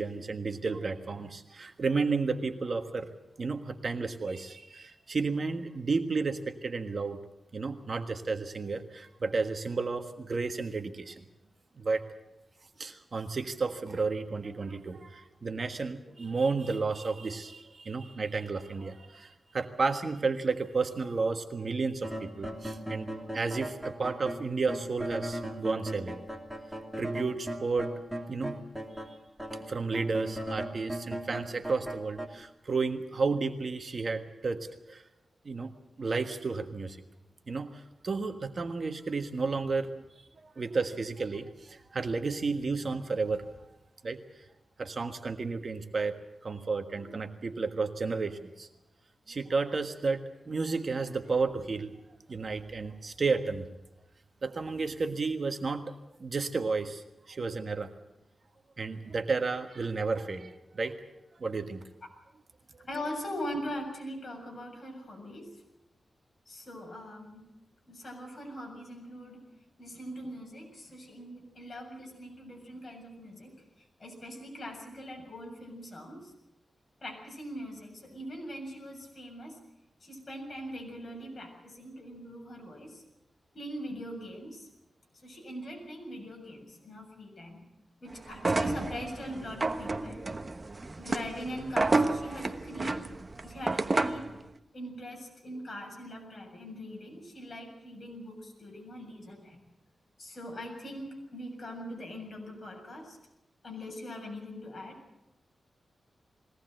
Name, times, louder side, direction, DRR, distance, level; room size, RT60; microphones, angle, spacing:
voice 1, 0.0-3.1 3.4-7.2 7.5-11.2 11.8-12.0 12.8-23.1 23.3-26.2 27.0-27.9 28.3-28.6 29.1-29.2 29.6-35.0 35.4-35.7 36.0-37.0 37.5-40.0 40.4-43.5 44.0-44.2 44.8-46.2 46.4-48.7 49.3-51.9 52.3-53.7 54.4-55.9 56.2-57.9 58.8-60.9 61.4-61.8, right 4 dB, 50° right, 6 dB, 1.5 m, -32 dB
sound 1, 22.0-29.1 29.4-32.3, equal, 5° right, 2.9 m, -37 dB
voice 2, 62.8-65.6 66.5-67.5 67.9-69.5 69.8-76.3 77.0-79.6 80.0-83.0 83.5-84.7 85.2-87.6 88.0-90.2 91.0-93.1 93.4-94.4 94.7-99.6 100.2-103.2 103.6-105.0, equal, 40° left, 1 dB, 7.2 m, -41 dB
Movie-cart, 88.3-94.3, right 3 dB, 30° right, 1.2 m, -30 dB
21.5 x 18.0 x 7.7 m, 0.91 s
wide cardioid pair, 95°, 0 cm